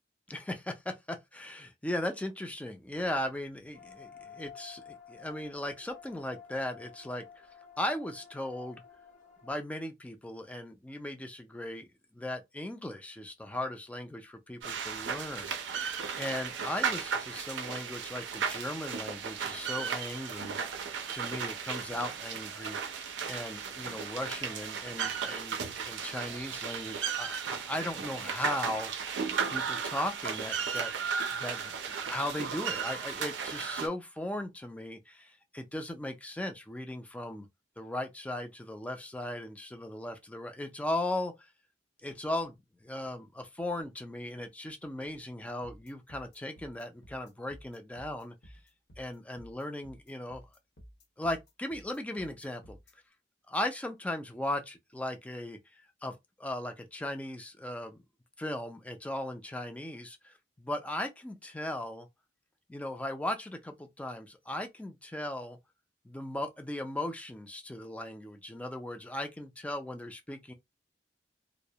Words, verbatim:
Yeah, that's interesting. Yeah, I mean, i i it's I mean, like, something like that, it's like I was told by many people, and you may disagree, that English is the hardest language for people to learn, and I listen to some language like the German language is so angry to me, it comes out angry, and, you know, Russian and and and and Chinese language, I I I don't know how people talk in that that that how they do it. I I it's just so foreign to me, it doesn't make sense reading from the right side to the left side instead of the left to the right. It's all it's all, um, a foreign to me, and it's just amazing how you've kinda taken that and kinda breaking it down and and learning, you know like, give me let me give you an example. I sometimes watch like a a uh, like a Chinese, um, film, it's all in Chinese, but I can tell, you know, if I watch it a couple times, I can tell the mo the emotions to the language. In other words, I can tell when they're speaking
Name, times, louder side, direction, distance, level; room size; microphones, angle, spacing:
voice 1, 0.3-7.3 7.8-8.8 9.4-11.9 12.1-15.5 15.8-20.6 21.1-25.6 25.8-28.9 29.5-30.9 31.3-31.7 32.0-37.5 37.8-41.5 42.0-42.5 42.8-48.4 49.0-50.4 51.2-52.8 53.5-55.6 56.0-58.0 58.4-62.1 62.7-65.6 66.0-70.5, left 1 dB, 10° left, 0.3 m, -37 dB
sound 1, 3.7-9.5, left 7 dB, 45° left, 0.8 m, -52 dB
sound 2, 14.6-33.9, right 6 dB, 90° right, 0.4 m, -35 dB
sound 3, 45.6-52.9, equal, 80° left, 0.9 m, -53 dB
2.2 x 2.0 x 2.7 m
head